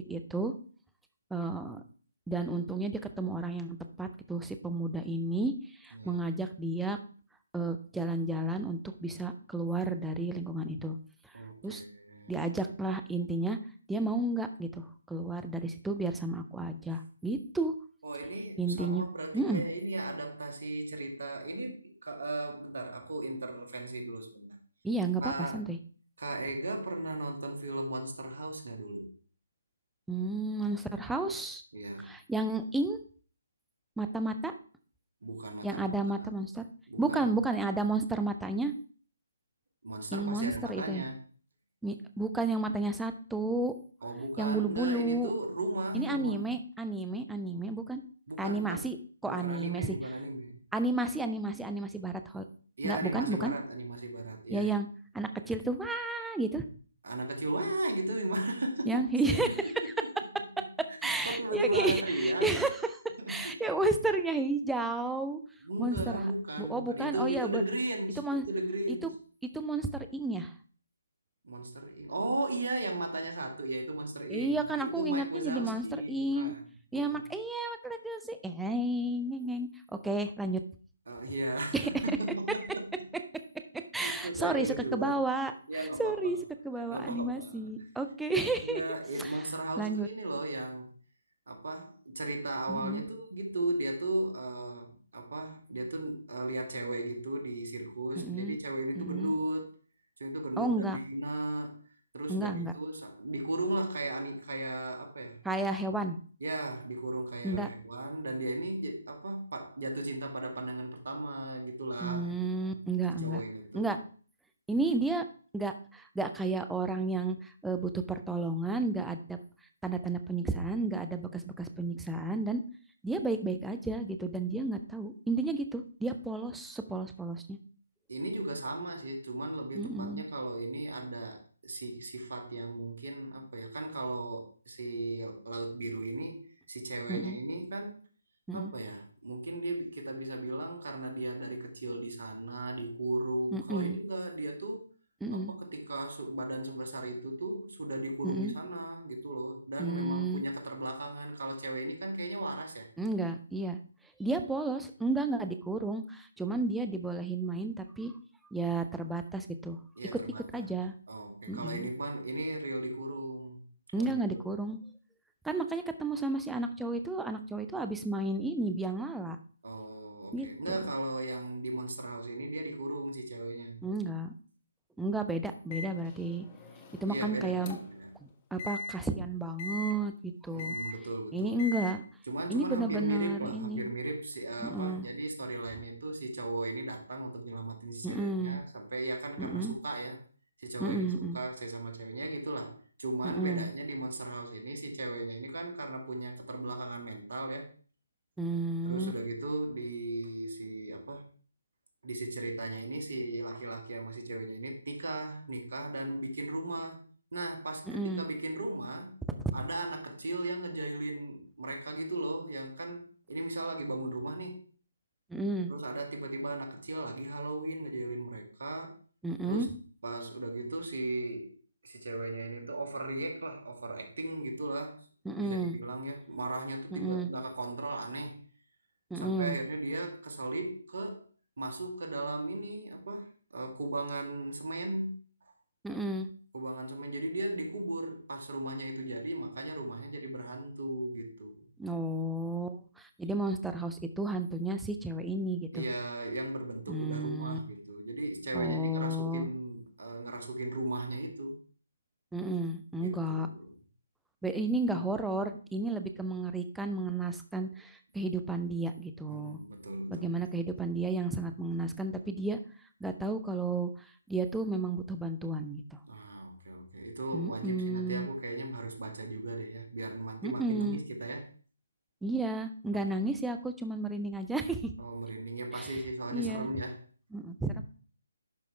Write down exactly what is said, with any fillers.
itu. Dan untungnya dia ketemu orang yang tepat gitu. Si pemuda ini hmm. mengajak dia jalan-jalan uh, untuk bisa keluar dari lingkungan itu. Terus diajaklah, intinya dia mau nggak gitu keluar dari situ biar sama aku aja gitu. Oh ini intinya. Berarti hmm. ini ya adaptasi cerita ini. Uh, bentar, aku intervensi dulu sebentar. Iya nggak apa-apa, santai. Kak Ega pernah nonton film Monster House nggak dulu? Hmm, Monster House? Iya. Yang ing mata-mata? Bukan. Yang ada mata monster? Bukan, bukan, bukan yang ada monster matanya. Monster yang monster itu ya. Bukan yang matanya satu. Oh, bukan. Yang bulu-bulu. Nah, ini, rumah, ini anime, anime, anime bukan? bukan. Animasi, kok anime, anime sih? Anime. Animasi, animasi, animasi barat. Ya, enggak, bukan, bukan. Barat, animasi barat. Ya. ya, yang anak kecil tuh wah gitu. Anak kecil wah gitu gimana? Yang yang ya monsternya hijau. Bukan, monster bukan. Oh bukan, itu, oh iya ber itu mon itu itu Monster Inc ya. Monster Inc. Oh iya yang matanya satu ya itu Monster Inc. Iya kan aku itu ingatnya jadi Monster Inc. Ya mak iya mak lagi sih. Eh, oke lanjut. Oh iya. Sorry suka ke bawah. Ya, Sorry suka ke bawah animasi. Oke. Okay. Ya, ya, Monster House lanjut. Ini loh yang apa cerita awalnya mm-hmm. tuh gitu dia tuh uh, apa dia tuh uh, lihat cewek gitu di sirkus mm-hmm. jadi cewek ini tuh mm-hmm. gendut cewek itu gendut oh, enggak. Dihina terus enggak, enggak. Itu dikurung lah kayak kayak apa ya kayak hewan ya dikurung kayak enggak. Hewan dan dia ini apa jatuh cinta pada pandangan pertama gitulah mm, enggak enggak gitu. Enggak ini dia enggak enggak kayak orang yang uh, butuh pertolongan enggak ada tanda-tanda penyiksaan, nggak ada bekas-bekas penyiksaan, dan dia baik-baik aja gitu, dan dia nggak tahu. Intinya gitu, dia polos sepolos-polosnya. Ini juga sama sih, cuman lebih mm-hmm. tepatnya kalau ini ada si sifat yang mungkin apa ya kan kalau si Laut Biru ini si ceweknya mm-hmm. ini kan mm-hmm. apa ya mungkin dia kita bisa bilang karena dia dari kecil di sana dikurung. Mm-hmm. Kalau ini enggak, dia tuh Mm-hmm. apa ketika badan sebesar itu tuh sudah dikurung mm-hmm. di sana gitu loh dan mm-hmm. memang punya keterbelakangan. Kalau cewek ini kan kayaknya waras ya enggak iya dia polos enggak enggak dikurung cuman dia dibolehin main tapi ya terbatas gitu ya, ikut-ikut terbatas. Aja oh, okay. mm-hmm. Kalau ini pan ini real dikurung enggak enggak dikurung kan makanya ketemu sama si anak cowok itu anak cowok itu abis main ini biang lala oh okay. gitu. Enggak kalau yang di Monster House ini dia dikurung si ceweknya enggak Enggak beda, beda berarti itu mah kan ya, kayak apa kasihan banget gitu. Hmm, betul, betul. Ini enggak. Cuman, ini benar-benar ini. Hampir mirip si uh, mm-hmm. jadi storyline itu si cowok ini datang untuk nyelamatin si ceweknya mm-hmm. sampai ya kan karena mm-hmm. suka ya si cowok mm-hmm. ini suka saya sama ceweknya gitulah. Cuman mm-hmm. bedanya di Monster House ini si ceweknya ini kan karena punya keterbelakangan mental ya. Mm. Terus udah gitu di si apa? Di si ceritanya ini si laki-laki sama si ceweknya ini nikah, nikah dan bikin rumah. Nah pas mm. ketika bikin rumah ada anak kecil yang ngejailin mereka gitu loh, yang kan ini misalnya lagi bangun rumah nih, mm. terus ada tiba-tiba anak kecil lagi Halloween ngejailin mereka, mm-mm. terus pas udah gitu si si ceweknya ini tuh overreact lah, overacting gitulah, bisa dibilang ya, marahnya tuh tiba nggak kekontrol aneh, sampai mm-mm. akhirnya dia keselip ke masuk ke dalam ini apa uh, kubangan semen, mm-mm. kubangan semen. Jadi dia dikubur pas rumahnya itu jadi, makanya rumahnya jadi berhantu gitu. Oh, jadi Monster House itu hantunya si cewek ini gitu? Iya, yang berbentuk hmm. udah rumah gitu. Jadi ceweknya oh. ini ngerasukin uh, ngerasukin rumahnya itu. Mm-mm. Enggak. Gitu. Ini enggak horor, ini lebih ke mengerikan, mengenaskan kehidupan dia gitu. Betul. Bagaimana kehidupan dia yang sangat mengenaskan, tapi dia nggak tahu kalau dia tuh memang butuh bantuan gitu. Ah, oke oke, itu wajib sih, nanti aku kayaknya harus baca juga deh ya, biar mati mati nangis kita ya. Iya, nggak nangis ya, aku cuma merinding aja. Oh merindingnya pasti soalnya iya. serem ya. Serem.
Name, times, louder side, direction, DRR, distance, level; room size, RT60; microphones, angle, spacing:
voice 1, 0.1-0.5 1.3-1.8 2.3-5.5 5.8-7.0 7.5-11.0 11.6-11.8 12.3-13.6 13.9-17.7 18.6-19.0 19.3-19.6 24.8-25.8 30.1-31.6 32.0-33.0 34.0-34.5 35.6-36.6 37.0-38.7 40.1-41.0 41.8-43.7 44.4-45.3 45.9-48.0 48.4-49.0 49.2-50.0 50.7-52.4 52.8-53.5 54.5-54.9 55.1-56.6 58.9-59.5 60.8-65.4 65.8-66.2 66.6-67.6 68.2-68.4 69.5-70.5 74.3-76.5 76.9-79.7 80.0-80.6 81.7-81.9 83.9-86.4 86.6-88.8 89.2-89.3 89.8-90.1 92.7-93.0 98.2-98.6 99.0-99.3 100.6-101.0 102.3-102.7 105.4-106.2 107.4-107.7 112.0-113.4 113.7-114.0 114.7-115.2 115.5-119.4 119.8-122.6 123.0-127.6 129.7-130.2 137.1-137.4 138.5-138.7 143.5-144.0 145.2-145.5 148.2-148.5 149.8-150.4 153.0-153.8 154.2-158.1 158.5-159.8 160.5-160.9 161.5-161.9 163.9-164.8 165.4-169.4 170.3-170.8 173.8-174.3 175.0-176.5 177.0-177.8 178.5-180.8 181.3-182.0 182.5-183.9 184.6-185.1 188.0-188.6 189.4-189.7 190.8-191.4 193.2-193.7 198.4-199.1 207.9-208.2 215.3-215.7 219.2-219.7 225.2-225.8 226.9-227.3 229.1-229.6 235.8-236.3 241.8-245.8 246.9-247.6 248.5-249.5 252.3-253.5 254.4-259.6 260.1-262.6 263.0-263.9 264.3-266.0 267.3-268.3 270.4-271.0 272.2-274.9 275.7-275.9 276.3-276.7 277.3-277.8, right 2 dB, 5° right, 7 dB, 0.7 m, -32 dB
voice 2, 5.9-6.2 11.3-12.4 18.0-24.6 25.2-25.6 26.2-29.1 31.7-32.1 35.2-35.9 36.2-36.3 36.9-37.3 39.8-41.2 44.0-46.5 48.3-48.9 49.2-50.6 52.8-54.8 57.0-59.9 60.9-62.7 63.2-63.6 65.6-69.2 71.4-76.6 76.9-77.2 81.1-82.8 84.0-85.1 85.7-86.4 86.9-87.7 88.6-90.9 91.5-99.7 100.2-101.8 102.1-105.4 106.4-112.4 112.7-112.8 113.1-114.0 128.1-138.0 138.5-144.8 145.3-152.9 160.0-160.6 161.1-163.6 164.0-164.4 169.6-173.9 177.1-178.1 180.5-181.6 182.3-190.2 190.6-197.7 198.8-201.3 202.0-207.0 207.3-209.1 209.5-214.6 215.7-219.0 219.4-219.7 220.0-221.6 221.8-225.0 225.4-228.4 229.1-231.3 231.6-235.2 236.5-241.7 245.7-251.6 253.0-253.7 259.3-260.6 266.1-271.5 272.9-273.0 275.0-277.0, right 2 dB, 60° right, 3 dB, 2.0 m, -36 dB
Microwave oven, 175.7-178.0 178.6-178.9 179.6-179.9 180.6-180.9 181.6-181.9, left 3 dB, 30° left, 1.2 m, -40 dB
11.5 x 5.1 x 3.4 m, 0.41 s
figure-of-eight pair, 145°, 0 cm